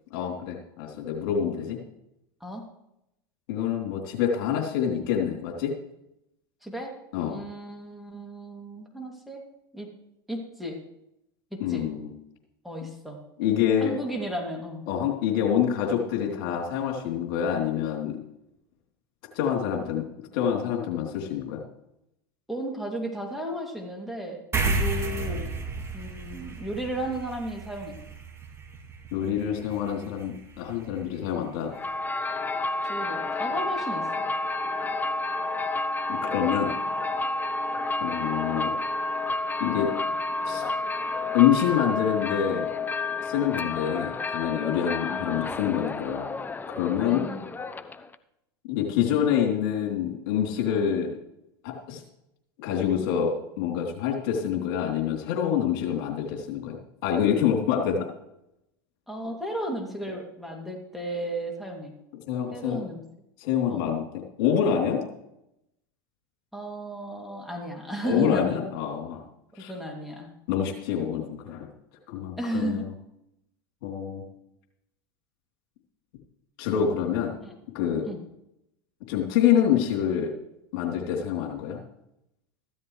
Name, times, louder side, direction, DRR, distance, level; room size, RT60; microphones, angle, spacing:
voice 1, 0.1-1.8 3.5-5.7 7.1-7.4 11.6-12.1 13.4-13.9 14.9-18.1 19.3-20.1 20.3-21.6 29.1-31.7 36.3-36.7 38.0-38.7 39.6-39.9 40.4-40.6 41.3-42.7 43.3-46.3 46.7-47.2 48.7-51.2 51.6-52.0 52.6-56.8 57.0-58.0 62.3-62.8 63.4-64.1 64.4-65.0 68.0-69.2 69.6-69.7 70.5-71.7 72.1-72.9 73.8-74.2 76.6-77.4 77.7-78.1 79.1-80.3 80.7-81.8, left 9 dB, 65° left, 0 dB, 3.4 m, -26 dB
voice 2, 6.6-6.9 7.3-9.4 9.7-9.9 10.3-10.8 11.5-11.9 12.6-13.2 13.8-14.8 22.5-25.5 25.9-28.0 32.8-34.3 45.1-45.4 46.9-47.5 59.1-61.9 62.5-63.0 63.7-63.8 66.5-68.6 69.5-70.3 72.4-72.9 77.4-77.6 78.0-78.2, right 1 dB, ahead, 0 dB, 2.7 m, -34 dB
sound 1, 24.5-31.3, right 3 dB, 20° right, 2.9 m, -33 dB
sound 2, 31.7-48.1, left 2 dB, 15° left, 0.7 m, -30 dB
15.0 x 13.0 x 3.3 m, 0.83 s
hypercardioid pair, 100°, 12 cm